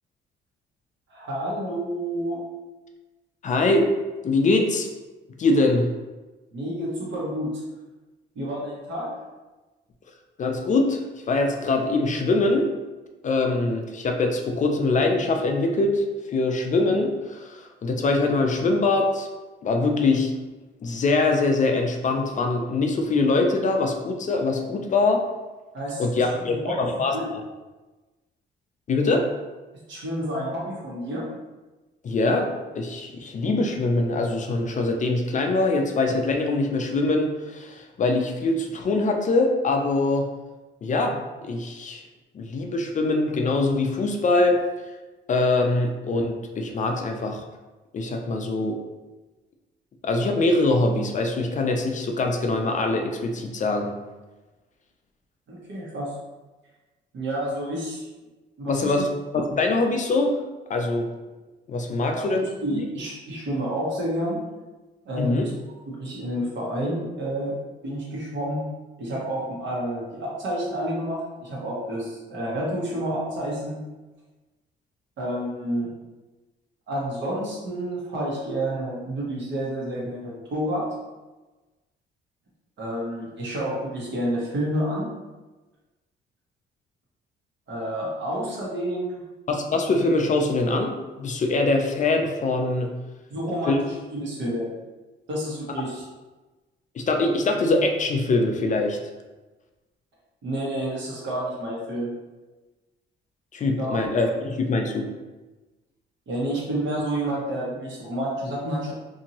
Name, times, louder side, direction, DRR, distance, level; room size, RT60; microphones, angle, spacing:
voice 1, 1.1-2.4 6.5-7.5 8.3-9.1 25.7-26.0 26.5-27.3 29.9-31.3 55.5-56.1 57.1-58.1 58.6-58.9 62.1-62.3 62.6-64.4 65.0-65.4 65.8-68.6 69.0-73.8 75.2-75.9 76.9-80.8 82.8-85.1 87.7-89.2 93.3-94.7 95.3-96.0 100.4-102.1 103.8-104.0 106.3-108.9, right 1 dB, 70° right, -5 dB, 1.1 m, -29 dB
voice 2, 3.4-3.9 4.2-4.9 5.4-5.9 10.4-12.7 13.2-19.3 19.6-20.3 20.8-25.2 26.0-27.2 28.9-29.2 32.0-40.3 40.8-42.0 42.3-44.6 45.3-47.4 47.9-48.8 50.0-54.0 58.7-59.1 59.3-60.4 60.7-61.1 61.7-62.9 65.2-65.5 89.5-92.9 93.7-93.8 96.9-99.0 103.5-105.1, left 2 dB, 40° left, 3 dB, 0.4 m, -23 dB
2.8 x 2.6 x 2.8 m, 1.2 s
cardioid pair, 90°, 20 cm